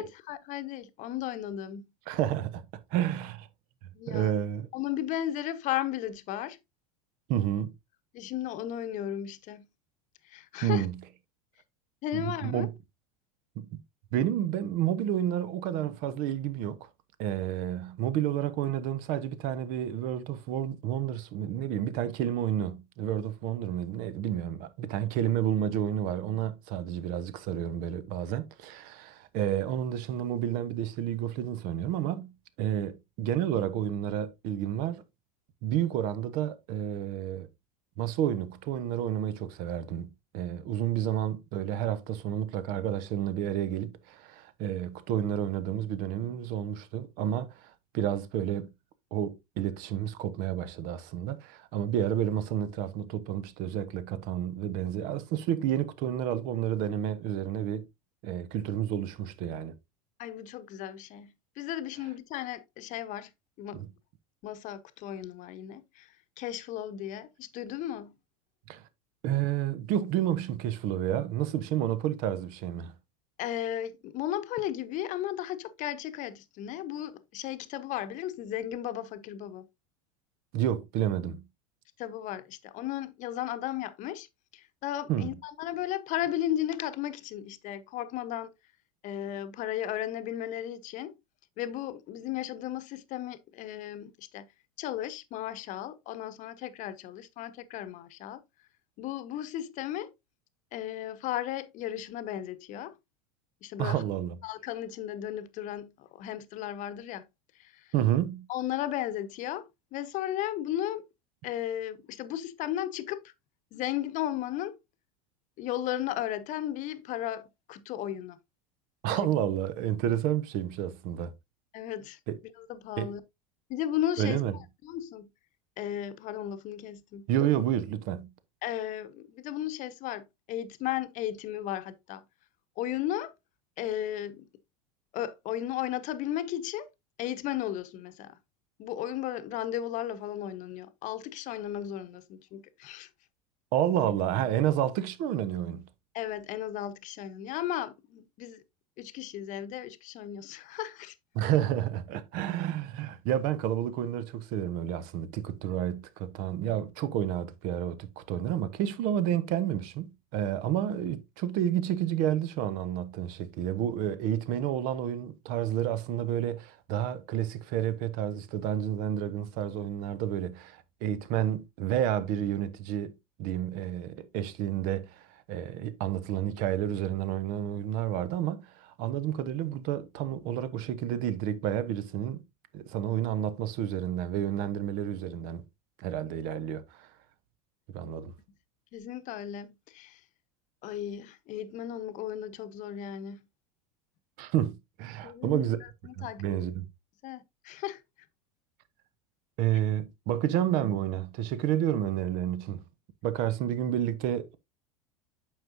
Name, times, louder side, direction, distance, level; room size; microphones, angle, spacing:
voice 1, 0.0-1.9 3.9-4.3 4.7-6.6 8.1-9.7 10.2-10.9 12.0-12.7 60.2-63.3 63.6-63.8 64.4-68.1 73.4-79.6 82.0-84.3 84.5-88.5 89.0-91.1 91.6-94.5 94.8-98.4 99.0-100.1 100.7-102.9 103.6-104.0 104.4-107.3 107.6-107.9 108.5-111.0 111.4-113.3 113.7-114.8 115.6-118.4 119.1-119.3 121.7-122.2 122.6-123.2 123.7-124.4 124.8-125.3 125.8-127.3 128.6-132.2 132.8-133.3 133.8-134.5 135.1-136.9 137.2-138.4 138.8-143.1 146.1-148.6 149.0-151.1 188.9-190.2 190.8-193.4 195.2-195.7 196.0-196.7 197.2-198.0, left 12 dB, 45° left, 1.0 m, -35 dB
voice 2, 2.1-2.6 2.9-3.5 4.1-4.7 7.3-7.7 10.6-11.0 12.1-12.7 13.7-13.8 14.1-16.8 17.2-35.0 35.6-37.5 38.0-48.7 49.1-57.9 58.2-59.8 63.7-63.9 68.7-68.8 69.2-72.9 80.5-81.4 85.1-85.3 103.8-104.3 107.9-108.5 119.0-121.3 122.3-122.4 123.0-123.1 124.2-124.6 127.3-128.3 143.7-145.9 151.3-173.1 173.4-175.2 175.5-182.4 182.7-185.6 186.0-187.1 187.9-188.3 194.4-195.8 196.2-196.9 199.6-202.8 203.2-204.6, right 11 dB, 50° right, 1.0 m, -30 dB
9.1 x 6.5 x 2.6 m
figure-of-eight pair, 80°, 18 cm